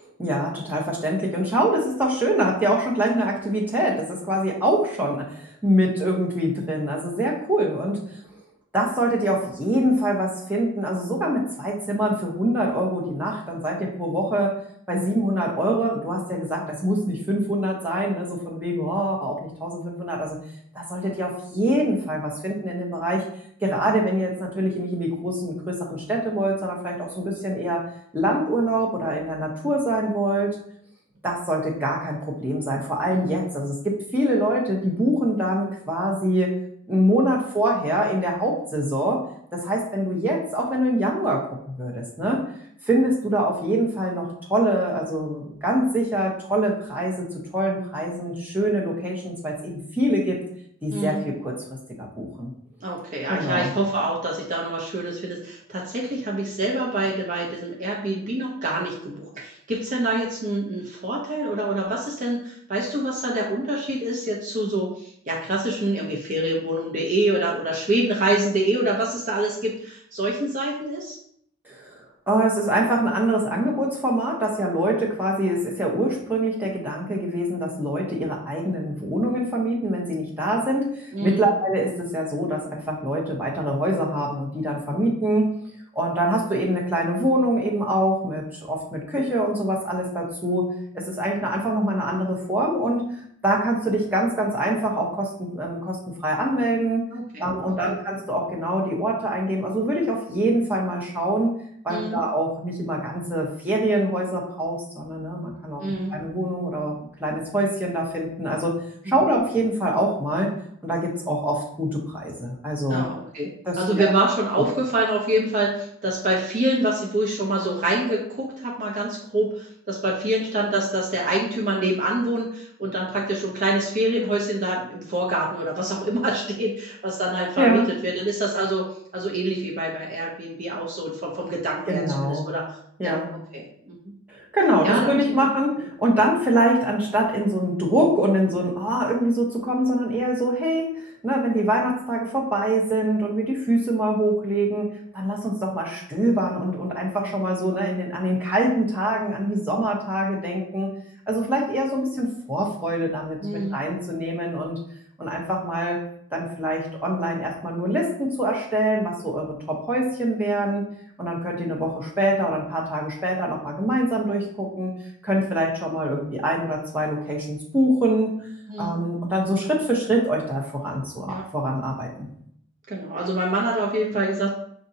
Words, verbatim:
Ja, total verständlich. Und schau, das ist doch schön, da habt ihr auch schon gleich 'ne Aktivität. Das ist quasi auch schon mit irgendwie drin. Also, sehr cool. Und das solltet ihr auf jeden Fall was finden. Also, sogar mit zwei Zimmern für hundert Euro die Nacht, dann seid ihr pro Woche bei siebenhundert Euro. Du hast ja gesagt, das muss nicht fünfhundert sein, ne, so von wegen: „Oh, aber auch nicht tausendfünfhundert.“ Also, da solltet ihr auf jeden Fall was finden in dem Bereich, gerade wenn ihr jetzt natürlich nicht in die großen größeren Städte wollt, sondern vielleicht auch so 'n bisschen eher Landurlaub oder in der Natur sein wollt. Das sollte gar kein Problem sein, vor allem jetzt. Also, es gibt viele Leute, die buchen dann quasi 'n Monat vorher in der Hauptsaison. Das heißt, wenn du jetzt auch wenn du im Januar gucken würdest, ne, findest du da auf jeden Fall noch tolle also, ganz sicher tolle Preise zu tollen Preisen, schöne Locations, weil's eben viele gibt, die sehr Mhm. viel kurzfristiger buchen. Okay, ja, ich ja, ich Genau. hoffe auch, dass ich da noch was Schönes finde. Tatsächlich habe ich selber bei de bei diesem Airbnb noch gar nicht gebucht. Gibt's denn da jetzt 'n 'n Vorteil oder oder was ist denn weißt du, was da der Unterschied ist jetzt zu so, ja, klassischen irgendwie ferienwohnung.de oder oder schwedenreisen.de oder was es da alles gibt, solchen Seiten ist? Oh, es ist einfach 'n anderes Angebotsformat, dass ja Leute quasi es ist ja ursprünglich der Gedanke gewesen, dass Leute ihre eigenen Wohnungen vermieten, wenn sie nicht da sind. Mhm. Mittlerweile ist es ja so, dass einfach Leute weitere Häuser haben und die dann vermieten. Und dann hast du eben 'ne kleine Wohnung eben auch mit oft mit Küche und so was alles dazu. Es ist eigentlich 'ne einfach noch mal 'ne andere Form und da kannst du dich ganz, ganz einfach auch kosten ähm, kostenfrei anmelden, Okay, ähm, und dann cool. kannst du auch genau die Orte eingeben. Also, würde ich auf jeden Fall mal schauen, weil du Mhm. da auch nicht immer ganze Ferienhäuser brauchst, sondern, ne, man kann auch 'ne Mhm. kleine Wohnung oder 'n kleines Häuschen da finden. Also, schau da auf jeden Fall auch mal und da gibt's auch oft gute Preise. Also, Ah, okay. das Also, mir war schon aufgefallen auf jeden Fall, dass bei vielen, was ich wo ich schon mal so reingeguckt habe, mal ganz grob, dass bei vielen stand, dass dass der Eigentümer nebenan wohnt und dann praktisch so 'n kleines Ferienhäuschen da im Vorgarten oder was auch immer steht, was dann halt Ja. vermietet wird. Dann ist das also also, ähnlich wie bei bei Airbnb auch so vom vom Gedanken her zumindest, Genau, oder? Ja, ja. okay. Mhm. Genau, Ja, das würde ich machen und dann vielleicht anstatt in so 'n Druck und in so 'n: „Oh“, irgendwie so zu kommen, sondern eher so: „Hey, ne, wenn die Weihnachtstage vorbei sind und wir die Füße mal hochlegen, dann lass uns doch mal stöbern und und einfach schon mal so, ne, in den an den kalten Tagen, an die Sommertage denken.“ Also, vielleicht eher so 'n bisschen Vorfreude damit mit Mhm. reinzunehmen und und einfach mal dann vielleicht online erst mal nur Listen zu erstellen, was so eure Top-Häuschen wären. Und dann könnt ihr 'ne Woche später oder 'n paar Tage später noch mal gemeinsam durchgucken, könnt vielleicht schon mal irgendwie ein oder zwei Locations buchen, Mhm. ähm, und dann so Schritt für Schritt euch da voran zu ar Ja. voranarbeiten. Genau. Also, mein Mann hat auf jeden Fall gesagt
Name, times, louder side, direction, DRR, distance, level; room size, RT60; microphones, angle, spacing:
voice 1, 0.2-8.2 8.7-14.5 14.9-20.4 20.7-23.2 23.6-27.8 28.1-30.6 31.2-36.5 36.9-39.2 39.5-41.4 41.7-42.4 42.8-47.3 47.5-50.4 50.8-51.6 52.0-52.5 53.3-53.7 71.6-85.5 85.9-90.7 90.9-93.0 93.4-97.1 97.4-101.5 101.8-105.8 106.1-106.9 107.2-108.7 109.0-110.5 110.8-113.0 113.7-114.1 127.6-127.8 131.9-132.5 133.0-133.3 134.3-150.9 151.3-154.8 155.2-156.0 156.3-160.9 161.2-164.9 165.2-168.3 168.8-172.3, right 1 dB, 10° right, -3 dB, 0.8 m, -24 dB
voice 2, 50.9-51.2 52.8-71.2 81.1-81.4 97.1-97.4 97.9-98.0 101.9-102.2 105.8-106.1 109.1-109.2 112.9-113.5 113.8-128.8 129.1-132.6 133.0-133.2 133.5-134.0 134.8-135.5 135.8-135.9 153.4-153.8 168.7-169.0 171.3-171.4 172.9-174.5, right 1 dB, 40° right, -2 dB, 0.5 m, -26 dB
5.9 x 2.6 x 2.6 m, 0.66 s
head